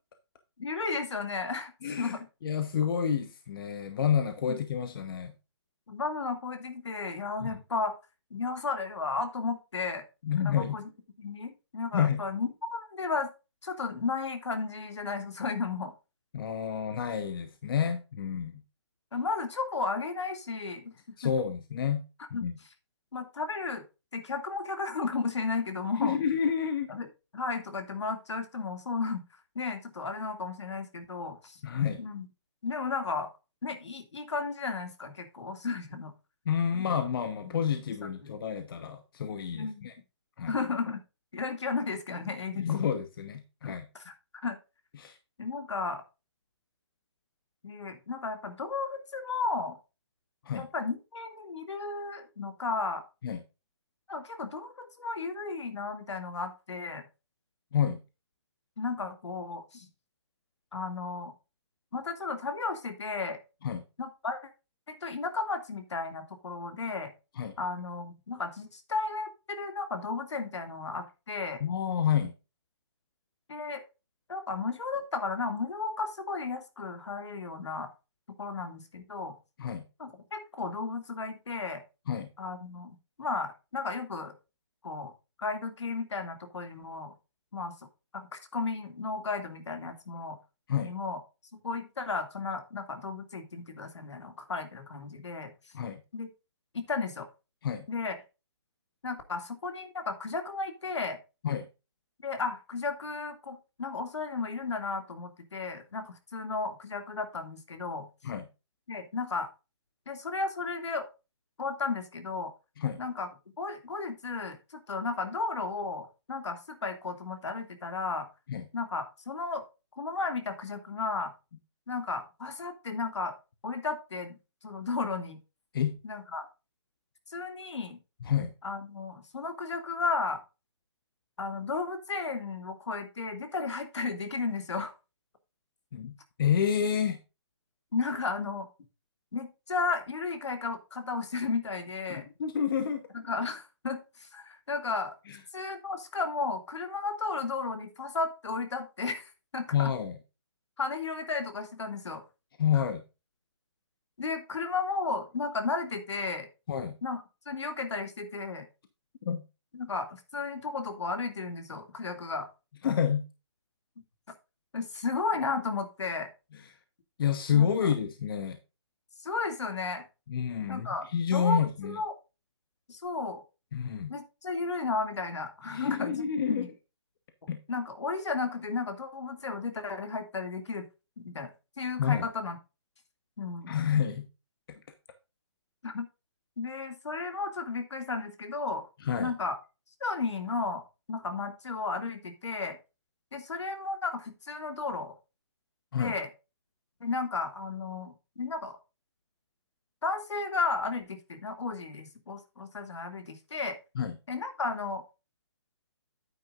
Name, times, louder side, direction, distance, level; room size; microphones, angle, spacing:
voice 1, 0.6-1.7 2.0-2.3 4.5-4.6 5.9-8.0 8.3-10.0 10.4-10.9 11.2-13.3 13.6-15.9 19.1-21.0 22.3-22.5 23.1-23.8 24.1-26.2 26.9-27.1 27.3-29.2 29.5-31.6 32.0-32.3 32.6-33.3 33.6-36.1 36.7-36.9 38.0-38.3 39.5-39.9 40.5-41.0 41.3-42.8 43.6-44.1 44.4-44.6 45.4-46.0 47.6-49.8 50.5-53.0 54.1-57.1 58.8-59.9 60.7-61.3 61.9-63.4 64.0-64.4 64.9-67.1 67.6-71.6 73.5-73.8 74.3-77.9 78.4-79.4 80.0-81.8 82.4-84.3 84.8-85.1 85.4-87.1 87.5-87.7 88.1-90.4 90.8-91.2 91.5-95.5 96.1-96.3 96.7-97.3 97.9-98.2 99.0-101.2 102.2-108.1 108.9-109.5 110.1-111.1 111.6-112.5 113.0-113.3 113.6-118.3 118.7-119.6 120.0-121.3 121.9-123.3 123.6-124.4 124.6-125.4 126.0-126.5 127.3-128.0 128.6-130.4 131.4-134.9 137.9-138.7 139.3-142.2 143.1-145.1 145.5-149.9 150.8-152.2 152.7-152.8 154.2-156.5 157.0-158.7 159.7-162.5 164.7-166.3 167.5-167.9 169.2-170.1 170.7-171.1 171.3-172.1 172.9-173.4 174.1-176.1 176.5-176.7 177.7-180.9 181.2-181.5 181.8-182.6 183.4-183.8 185.8-186.1 186.6-188.9 189.2-189.6 190.0-190.8 191.1-192.8 193.3-195.1 196.0-196.3 197.0-198.8 200.0-203.8 204.3-205.0, left 4 dB, 75° left, 2.4 m, -34 dB
voice 2, 1.8-2.1 2.4-5.3 7.4-7.6 10.2-10.8 11.9-12.2 16.3-18.6 21.2-22.0 22.3-22.5 26.0-26.9 31.6-32.0 36.5-39.9 40.4-40.5 42.5-43.9 45.0-45.2 50.4-50.7 53.2-53.4 57.7-58.0 63.6-63.8 67.4-67.5 71.6-72.3 79.6-79.8 82.1-82.3 90.7-90.9 95.7-96.0 97.6-97.9 101.4-101.7 108.2-108.5 112.8-113.0 118.5-118.6 125.7-125.9 128.2-128.5 135.9-137.2 142.1-143.0 145.3-145.4 149.7-150.2 152.6-153.0 156.7-157.0 159.2-159.4 162.8-163.2 167.2-168.6 170.3-172.0 173.7-174.1 175.7-176.7 177.5-177.6 182.0-182.3 183.7-184.3 189.0-189.3 195.9-196.2 203.9-204.1, left 8 dB, 50° left, 1.2 m, -29 dB
9.7 x 9.3 x 2.5 m
hypercardioid pair, 150°, 15 cm